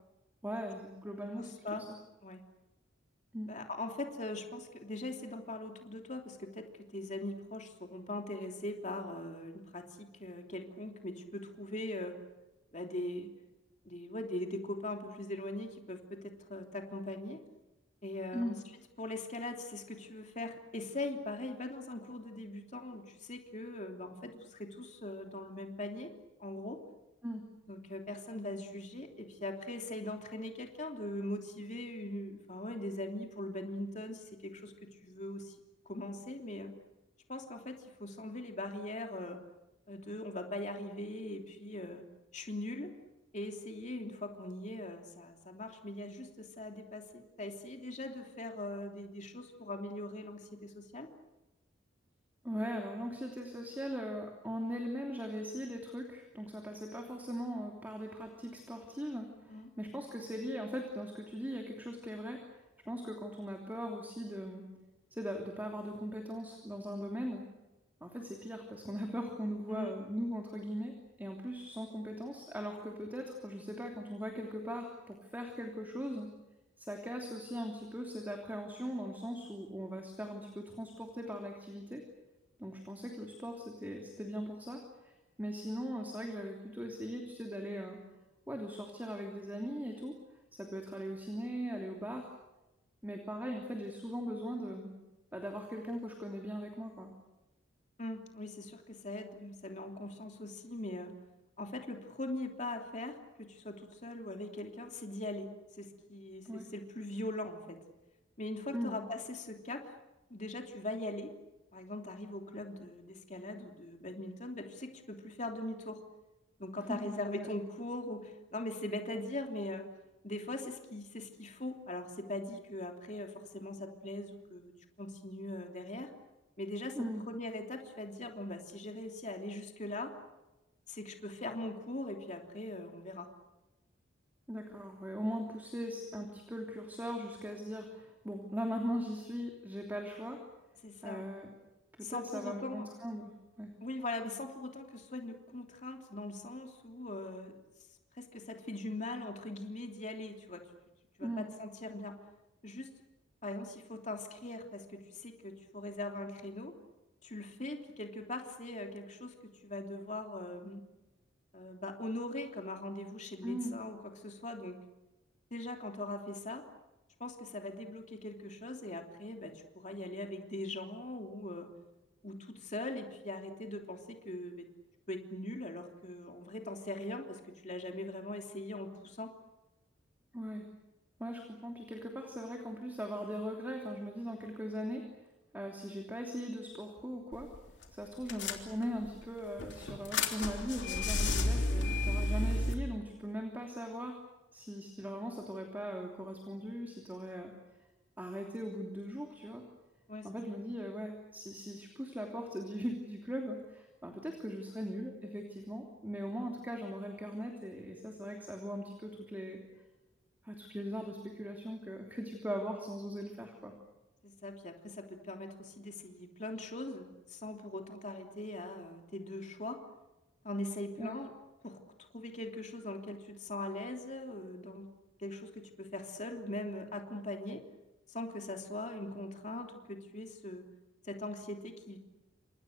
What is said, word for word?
Ouais, globalement, c'est ça. Plus, ouais. Bah, Mmh. en fait, heu, je pense que déjà essaie d'en parler autour de toi parce que peut-être que tes amis proches seront pas intéressés par, heu, une pratique, heu, quelconque, mais tu peux trouver, heu, bah, des des ouais, des des copains un peu plus éloignés qui peuvent peut-être, heu, t'accompagner et heu, Mmh. ensuite pour l'escalade, si c'est ce que tu veux faire, essaye pareil, va dans un cours de débutants où tu sais que, heu, bah, en fait, vous serez tous, heu, dans le même panier, en gros. Mmh. Donc heu, personne va se juger et puis après essaye d'entraîner quelqu'un, de motiver u enfin ouais, des amis pour le badminton si c'est quelque chose que tu veux aussi commencer. Mais heu, je pense qu'en fait, il faut s'enlever les barrières, heu heu, de «on va pas y arriver» et puis, heu, «je suis nul» et essayer une fois qu'on y est, heu, ça ça marche. Mais il y a juste ça à dépasser. Tu as essayé déjà de faire, heu, des des choses pour améliorer l'anxiété sociale? Ouais, alors l'anxiété sociale, heu, en elle-même, j'avais essayé des trucs, donc ça passait pas forcément, heu, par des pratiques sportives, Mmh. mais je pense que c'est lié en fait, dans ce que tu dis, il y a quelque chose qui est vrai. Je pense que quand on a peur aussi de, tu sais, de de pas avoir de compétences dans un domaine, en fait, c'est pire parce qu'on a peur qu'on nous voit, heu, Mmh. «nous» entre guillemets et en plus sans compétences, alors que peut-être, enfin, je sais pas, quand on va quelque part pour faire quelque chose, ça casse aussi un petit peu cette appréhension dans le sens où où on va se faire un petit peu transporter par l'activité. Donc je pensais que le sport c'était c'était bien pour ça. Mais sinon, heu, c'est vrai que j'avais plutôt essayé, tu sais, d'aller, heu, ouais, de sortir avec des amis et tout. Ça peut être aller au ciné, aller au bar. Mais pareil, en fait, j'ai souvent besoin de, bah, d'avoir quelqu'un que je connais bien avec moi, quoi. Mmh. Oui, c'est sûr que ça aide, ça met en confiance aussi, mais heu, en fait, le premier pas à faire, que tu sois toute seule ou avec quelqu'un, c'est d'y aller. C'est ce qui c'est Ouais. c'est le plus violent, en fait. Mais une fois que tu auras Mmh. passé ce cap, où déjà tu vas y aller, par exemple, tu arrives au club de d'escalade ou de badminton, bah, tu sais que tu peux plus faire demi-tour. Donc quand tu as réservé ton cours ou non, mais c'est bête à dire, mais heu, des fois, c'est ce qui c'est ce qu'il faut. Alors c'est pas dit qu'après, heu, forcément ça te plaise ou que tu continues, heu, derrière, mais déjà, cette Mmh. première étape, tu vas te dire: «Bon, bah, si j'ai réussi à aller jusque-là, c'est que je peux faire mon cours et puis après, heu, on verra». D'accord, ouais, au moins pousser s un petit peu le curseur jusqu'à se dire: «Bon, là maintenant j'y suis, j'ai pas le choix». C'est ça. Heu, Sans peut-être ça pour va me autant contraindre, ouais. oui, voilà, mais sans pour autant que ce soit une contrainte dans le sens où, heu, s presque ça te fait du mal, entre guillemets, d'y aller, tu vois? Tu tu tu vas pas te Mmh. sentir bien. Juste, par exemple, s'il faut t'inscrire parce que tu sais que tu faut réserver un créneau, tu le fais, puis quelque part, c'est, heu, quelque chose que tu vas devoir, hem Heu, bah, honorer comme un rendez-vous chez le Mmh. médecin ou quoi que ce soit, donc déjà quand tu auras fait ça, je pense que ça va débloquer quelque chose et après, bah, tu pourras y aller avec des gens ou heu, ou toute seule et puis arrêter de penser que, beh, tu peux être nulle alors qu'en vrai tu en sais rien parce que tu l'as jamais vraiment essayé en poussant. Ouais. Ouais, je comprends. Puis quelque part, c'est vrai qu'en plus, avoir des regrets, enfin, je me dis dans quelques années, heu, si j'ai pas essayé de sport co ou quoi, ça se trouve, je vais me retourner un petit peu, heu, sur, heu, sur ma vie et je vais me dire: «Mais déjà, tu tu jamais essayé, donc tu peux même pas savoir si si vraiment ça t'aurait pas, heu, correspondu, si tu aurais, arrêté au bout de deux jours», tu vois? Ouais, En c'est fait, je ça. me dis, heu, ouais, si si je pousse la porte du du club, ben, peut-être que je serai nulle, effectivement, mais au moins, en tout cas, j'en aurai le cœur net et et ça, c'est vrai que ça vaut un petit peu toutes les ah, toutes les heures de spéculation que que tu peux avoir sans oser le faire, quoi. C'est ça, puis après ça peut te permettre aussi d'essayer plein de choses, sans pour autant t'arrêter à, heu, tes deux choix. Tu en essayes Ouais. plein pour trouver quelque chose dans lequel tu te sens à l'aise, heu, dans quelque chose que tu peux faire seul ou même, heu, accompagné, sans que ça soit une contrainte ou que tu aies ce cette anxiété qui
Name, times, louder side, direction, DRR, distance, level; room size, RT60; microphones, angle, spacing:
voice 1, 0.4-1.9 3.3-3.5 18.3-18.6 27.2-27.4 52.4-62.4 62.8-64.6 65.1-67.4 68.0-76.3 76.8-82.0 82.6-85.1 85.4-88.0 88.5-90.1 90.5-92.3 93.0-94.9 95.3-97.1 106.4-106.7 108.7-109.0 116.9-117.5 126.9-127.3 134.5-140.4 141.0-141.5 142.0-143.7 151.2-151.5 163.4-163.8 180.3-180.7 181.2-185.0 185.5-187.5 187.9-194.2 194.5-197.5 198.2-199.6 200.2-209.6 210.4-213.7 221.0-221.2, equal, 10° right, 2 dB, 3.0 m, -40 dB
voice 2, 1.4-1.9 2.2-2.4 3.5-12.1 12.7-13.3 13.8-17.4 18.0-18.6 19.0-26.1 26.4-26.8 27.7-34.7 35.0-35.5 35.8-36.7 37.3-39.4 39.9-42.0 42.3-42.9 43.3-51.1 59.5-59.7 69.7-70.0 98.0-101.1 101.6-105.5 105.8-107.8 108.4-109.9 110.3-111.3 111.7-116.0 116.6-119.9 120.2-124.7 125.0-126.1 126.6-130.1 130.9-133.3 140.8-141.3 142.0-142.9 143.8-147.6 148.2-150.6 151.2-152.2 152.6-152.9 153.4-156.7 157.2-159.3 159.6-160.8 161.5-164.8 165.5-166.6 167.2-171.7 172.2-174.7 175.1-179.3 191.2-191.4 200.1-200.3 214.2-219.8 220.4-221.3 221.6-224.9 225.2-227.6 228.1-230.6 231.0-232.0, left 1 dB, 35° left, 3 dB, 3.2 m, -41 dB
sound 1, 187.3-187.6 187.8-187.9 188.3-189.1 189.6-192.7, left 2 dB, 65° left, 3.3 m, -32 dB
29.5 x 27.0 x 6.6 m, 1.0 s
head